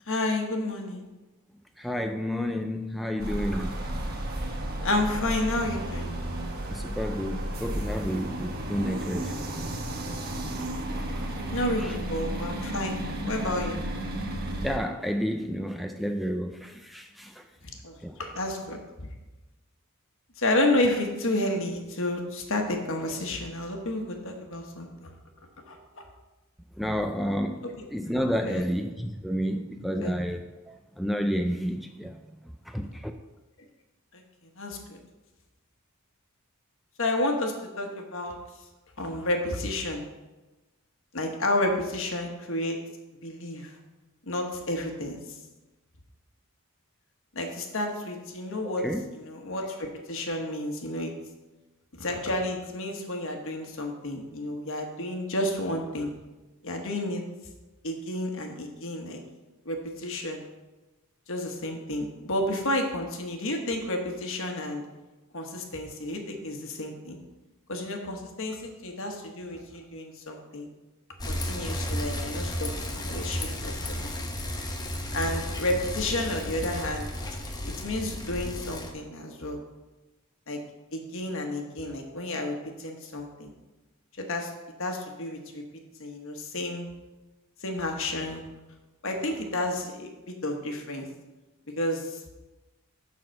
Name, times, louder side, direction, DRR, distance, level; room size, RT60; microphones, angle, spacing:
voice 1, 0.1-1.1 4.8-6.2 11.5-13.8 17.6-19.1 20.4-25.1 25.7-25.8 27.6-28.7 30.0-30.1 34.1-34.2 34.6-35.0 37.0-38.4 39.0-40.0 41.1-42.8 43.2-43.8 44.2-45.4 47.3-51.1 52.0-56.1 56.6-57.2 57.8-59.2 59.6-60.4 61.3-64.8 65.3-67.2 67.7-70.7 71.2-74.1 75.1-77.1 77.6-79.6 80.5-80.6 80.9-83.5 84.2-84.5 84.8-85.6 86.0-86.9 87.6-88.4 89.0-91.1 91.8-92.2, left 1 dB, 60° left, 3 dB, 1.4 m, -31 dB
voice 2, 1.8-3.8 6.7-9.3 11.1-11.2 11.8-12.0 14.6-17.4 18.0-18.2 26.8-30.4 31.0-32.2 32.7-33.1 48.8-49.0, equal, ahead, 5 dB, 0.4 m, -30 dB
sound 1, 3.2-14.8, right 1 dB, 45° right, 1.2 m, -33 dB
Bicycle, 71.2-78.9, left 1 dB, 20° left, 0.9 m, -33 dB
10.5 x 4.1 x 6.4 m, 1.1 s
head